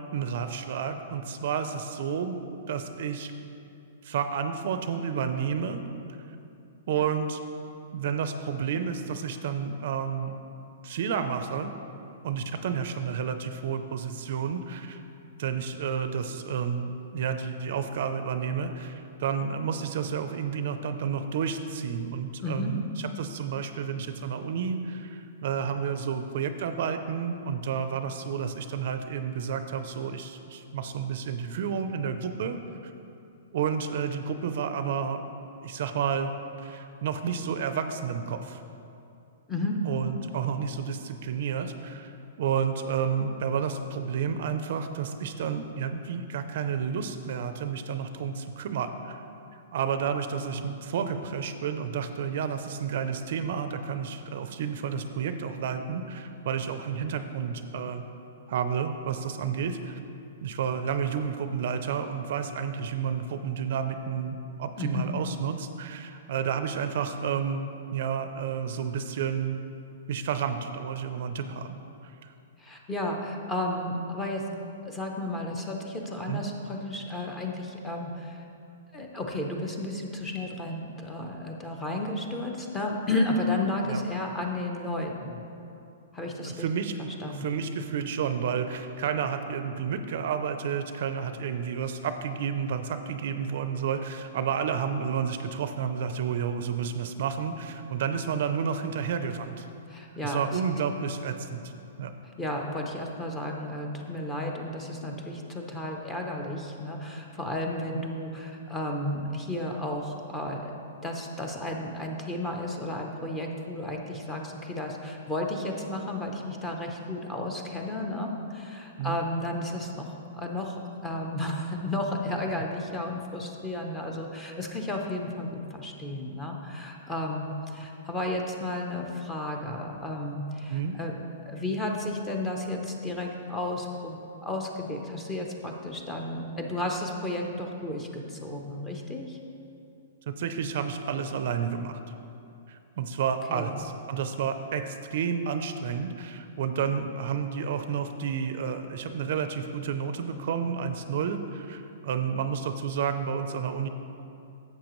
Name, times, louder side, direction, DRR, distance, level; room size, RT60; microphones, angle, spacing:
voice 1, 0.1-2.4 2.7-3.3 4.0-5.8 6.3-6.4 6.9-7.4 7.9-10.4 10.8-11.8 12.2-15.0 15.4-32.9 33.5-35.2 35.6-36.3 36.6-38.6 39.8-42.1 42.4-49.2 49.5-58.0 58.5-60.0 60.4-69.6 70.1-72.3 76.3-76.4 83.9-84.0 86.6-86.9 87.2-99.7 100.2-101.7 102.0-102.1 107.9-108.0 119.0-119.2 130.7-131.0 140.3-142.0 142.7-153.9, right 7 dB, 50° right, 8 dB, 0.5 m, -31 dB
voice 2, 22.4-22.7 39.5-39.7 64.8-65.1 72.6-74.4 74.8-78.4 78.9-85.4 86.1-86.7 87.0-87.7 99.9-100.6 102.4-110.7 111.0-120.1 120.3-131.2 131.5-139.4 143.5-143.7, left 1 dB, 10° left, 1 dB, 0.7 m, -33 dB
11.5 x 7.7 x 3.0 m, 2.7 s
hypercardioid pair, 170°, 0 cm